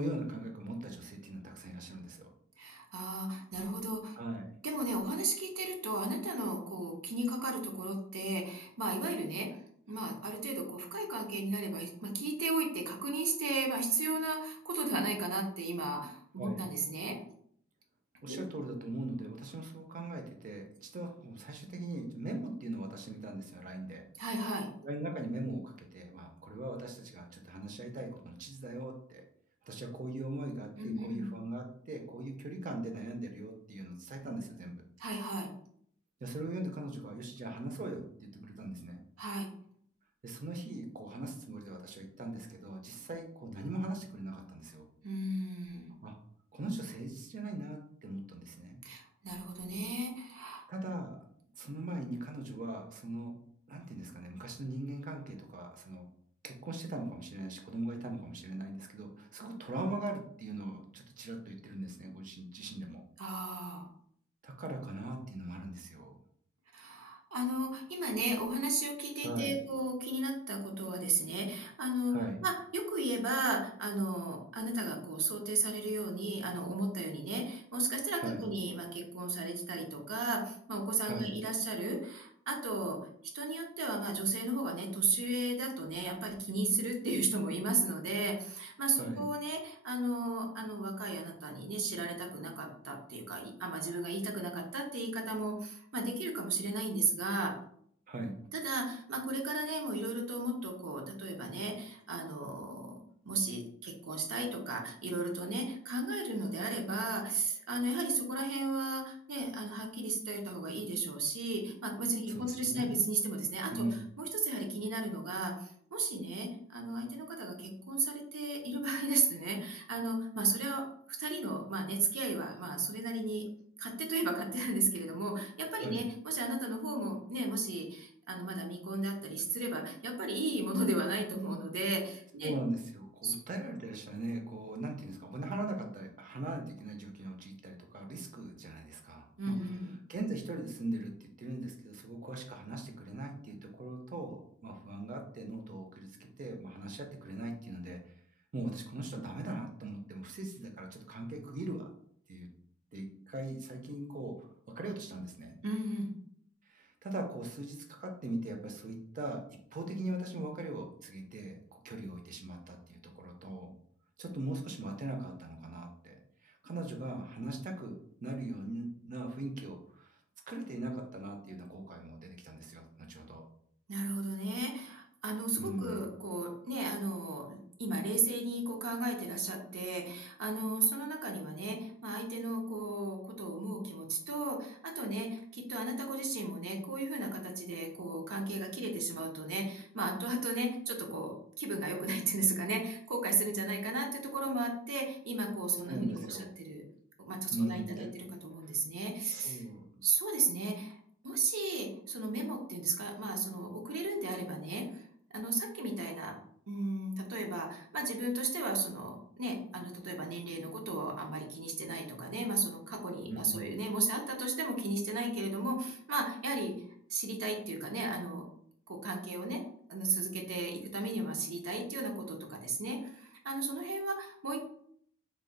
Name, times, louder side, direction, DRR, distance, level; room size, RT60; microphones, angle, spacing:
voice 1, 0.0-2.3 4.2-4.5 16.4-16.6 18.2-24.0 24.8-29.2 29.6-34.8 36.2-39.0 40.2-44.9 46.0-46.2 46.5-48.8 50.7-51.2 51.6-53.4 53.7-56.1 56.4-63.0 64.4-66.2 69.2-69.6 72.1-72.4 78.2-78.4 81.0-81.3 88.9-89.3 98.1-98.4 112.3-112.9 113.7-114.1 125.8-126.0 132.4-139.6 140.1-148.0 148.5-151.9 152.3-152.5 152.9-155.6 156.7-163.7 164.2-168.0 168.2-170.2 170.5-173.5 175.6-176.0 195.9-196.5 197.5-198.1 199.3-200.0 213.3-213.7, right 2 dB, 40° right, 4 dB, 0.5 m, -40 dB
voice 2, 2.6-4.2 4.6-9.6 9.9-17.2 18.3-18.4 24.2-24.7 30.8-31.3 35.0-35.5 39.2-39.5 45.0-46.0 48.8-50.6 63.2-63.9 66.7-83.0 83.3-97.5 98.5-103.0 103.2-113.9 114.2-123.5 123.8-132.6 133.2-133.4 139.4-139.9 155.6-156.1 173.9-196.8 197.2-198.1 198.4-199.6 200.0-201.0 201.2-205.1 205.3-206.3 206.7-216.7 217.1-218.4 218.9-219.6 219.9-224.6, right 2 dB, 90° right, 2 dB, 0.7 m, -35 dB
3.1 x 2.2 x 3.8 m, 0.62 s
head